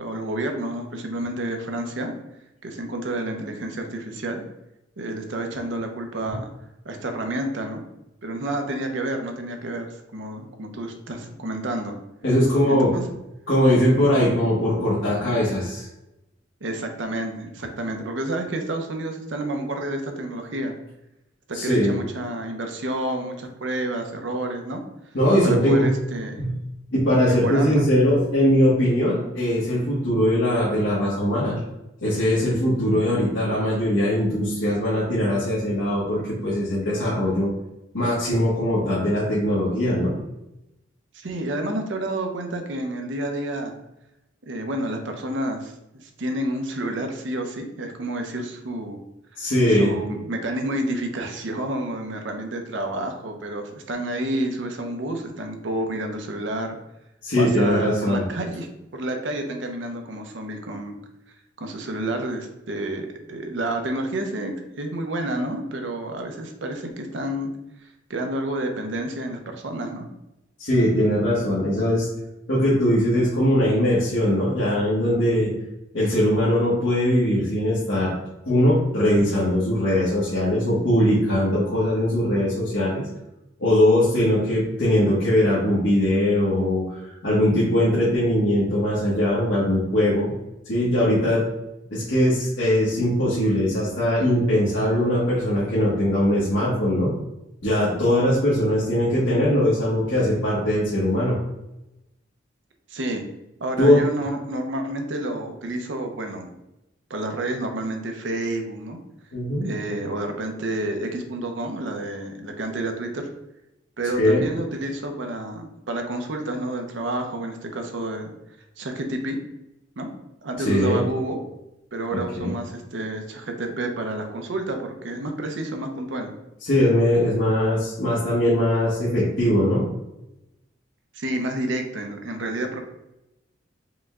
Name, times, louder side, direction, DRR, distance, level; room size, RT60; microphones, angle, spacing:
voice 1, 0.0-2.1 2.6-4.4 5.0-6.5 6.8-7.8 8.2-11.9 12.7-13.1 16.6-20.8 21.5-24.8 25.4-26.4 27.3-27.8 41.1-43.7 44.4-49.0 49.7-56.8 57.3-61.0 61.6-67.5 67.8-70.1 102.9-103.3 103.6-106.5 107.1-109.0 109.6-113.3 114.0-118.3 118.8-119.4 120.0-120.1 120.4-121.4 121.9-126.3 131.1-132.8, right 1 dB, 75° right, 4 dB, 0.7 m, -29 dB
voice 2, 12.2-12.9 13.5-15.9 21.5-21.9 25.1-25.9 26.4-26.5 26.9-31.6 32.0-37.5 37.9-40.1 49.4-49.9 57.2-58.2 70.6-72.1 72.5-75.5 75.9-78.2 78.5-83.0 83.6-90.3 90.6-91.4 91.9-97.1 97.6-101.4 103.8-104.0 109.3-109.7 114.2-114.4 120.6-121.0 122.1-122.5 126.6-129.8, left 1 dB, 85° left, -8 dB, 1.2 m, -21 dB
4.9 x 2.3 x 3.6 m, 0.91 s
head